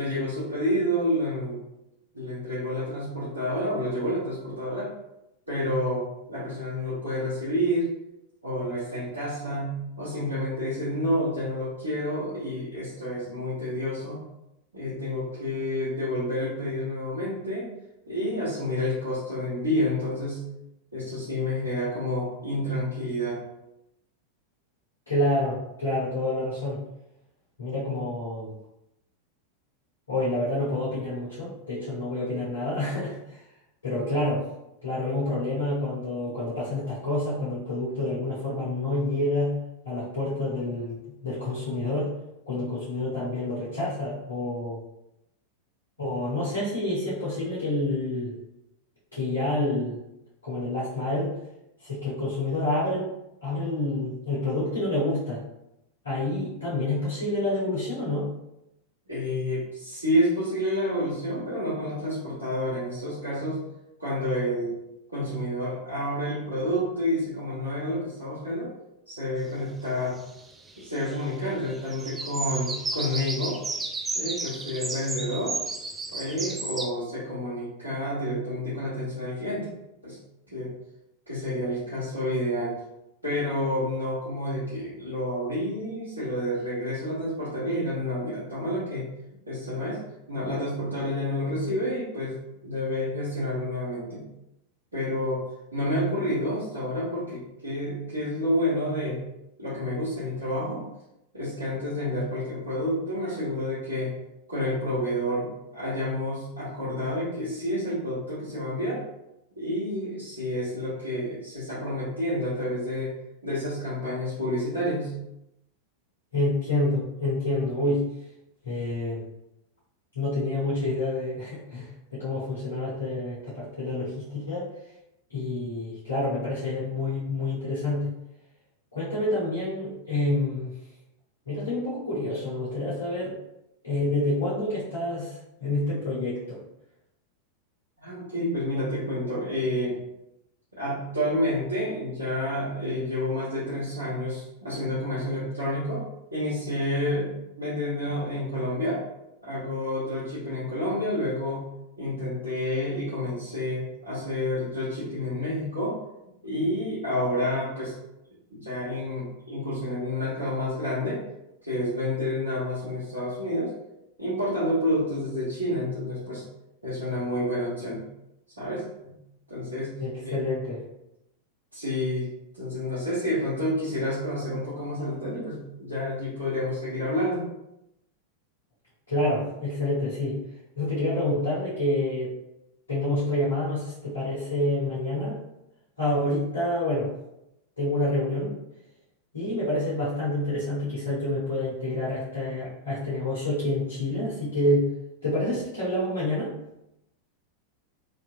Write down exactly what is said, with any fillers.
Le llegó su pedido, lo- le entregó la transportadora o lo llevó la transportadora, pero la persona no lo puede recibir o no está en casa o simplemente dice no, ya no lo quiero y esto es muy tedioso. Eh, tengo que devolver el pedido nuevamente y asumir el costo de envío. Entonces, esto sí me genera como intranquilidad. Claro, claro, toda la razón. Mira como hoy, la verdad no puedo opinar mucho, de hecho no voy a opinar nada, pero claro, claro, es un problema cuando, cuando pasan estas cosas, cuando el producto de alguna forma no llega a las puertas del, del consumidor, cuando el consumidor también lo rechaza, o, o no sé si, si es posible que, el, que ya, el- como en el last mile, si es que el consumidor abre, el- abre el, el producto y no le gusta, ahí también es posible la devolución o no. Eh, sí es posible la devolución, pero no con la transportadora. En estos casos, cuando el consumidor abre el producto y dice como no era lo que estaba buscando, se debe conectar, se debe comunicar directamente con, conmigo, eh, que soy el vendedor, eh, o se comunica directamente con atención al cliente, pues que, que sería el caso ideal. Pero no como de que lo abrí, se lo de regreso a la transportadora y digan, no, mira, tómalo que esto no es. No, la transportadora ya no lo recibe y pues debe gestionarlo nuevamente. Pero no me ha ocurrido hasta ahora porque ¿qué, qué es lo bueno de lo que me gusta de mi trabajo? Es que antes de enviar cualquier producto me aseguro de que con el proveedor hayamos acordado de que sí es el producto que se va a enviar y si es lo que se está prometiendo a través de, de esas campañas publicitarias. Entiendo, entiendo. Uy, eh, no tenía mucha idea de, de cómo funcionaba este- esta parte de la logística y claro, me parece muy, muy interesante. Cuéntame también, em, mira, estoy un poco curioso, me gustaría saber eh, desde cuándo que estás en este proyecto. Ah, ok, pues mira, te cuento. Eh, actualmente ya eh, llevo más de tres años haciendo comercio electrónico. Inicié vendiendo en Colombia, hago dropshipping en Colombia, luego intenté y comencé a hacer dropshipping en México y ahora pues ya in- incursioné en un mercado más grande que es vender en Amazon en Estados Unidos, importando productos desde China. Entonces pues es una muy buena opción, ¿sabes? Entonces, eh, Excelente. sí, entonces no sé si de pronto quisieras conocer un poco más al detalle, pues ya allí podríamos seguir hablando. Claro, excelente, sí. Eso te quería preguntar de que tengamos otra llamada, no sé si te parece mañana. Ahorita, bueno, tengo una reunión. Y me parece bastante interesante, quizás yo me pueda integrar a este, a este negocio aquí en Chile. Así que, ¿te parece si es que hablamos mañana?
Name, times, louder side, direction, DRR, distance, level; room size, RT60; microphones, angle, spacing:
voice 1, 0.0-1.6 2.1-4.9 5.5-7.9 8.4-14.2 14.7-17.7 18.1-20.4 20.9-23.4 59.1-63.6 64.0-64.7 65.1-68.7 69.1-70.2 70.8-73.6 74.1-75.6 76.1-79.7 80.0-80.2 80.5-80.7 81.3-82.7 83.2-89.0 89.5-90.0 90.3-92.4 92.6-94.2 94.9-95.4 95.7-99.2 99.6-100.8 101.3-104.1 104.5-105.5 105.7-109.0 109.6-113.1 113.4-115.1 138.0-140.0 140.8-146.0 146.3-149.0 149.4-151.7 152.0-156.0 156.4-157.9 158.5-161.2 161.6-163.7 164.2-166.4 166.8-168.0 168.6-169.1 169.5-170.0 170.2-170.4 171.7-172.3 172.5-177.4, left 1 dB, 80° right, -11 dB, 1.1 m, -29 dB
voice 2, 25.1-26.8 27.6-28.5 30.1-33.4 33.8-34.5 34.8-39.5 39.8-40.9 41.2-42.1 42.4-44.8 46.0-48.4 49.1-50.0 50.4-51.3 51.8-53.1 53.4-55.4 56.0-58.3 116.3-118.0 118.6-119.2 120.1-124.7 125.3-128.1 128.9-130.7 131.5-133.3 133.8-136.6 170.0-170.8 179.1-180.4 180.8-182.3 182.9-185.4 186.0-187.1 187.8-188.5 189.3-194.8 195.2-196.5, left 1 dB, 75° left, -9 dB, 1.2 m, -28 dB
sound 1, 70.3-71.2 71.5-76.9, right 3 dB, 15° right, 0.4 m, -33 dB
3.2 x 2.8 x 2.6 m, 0.87 s
figure-of-eight pair, 90°, 0 cm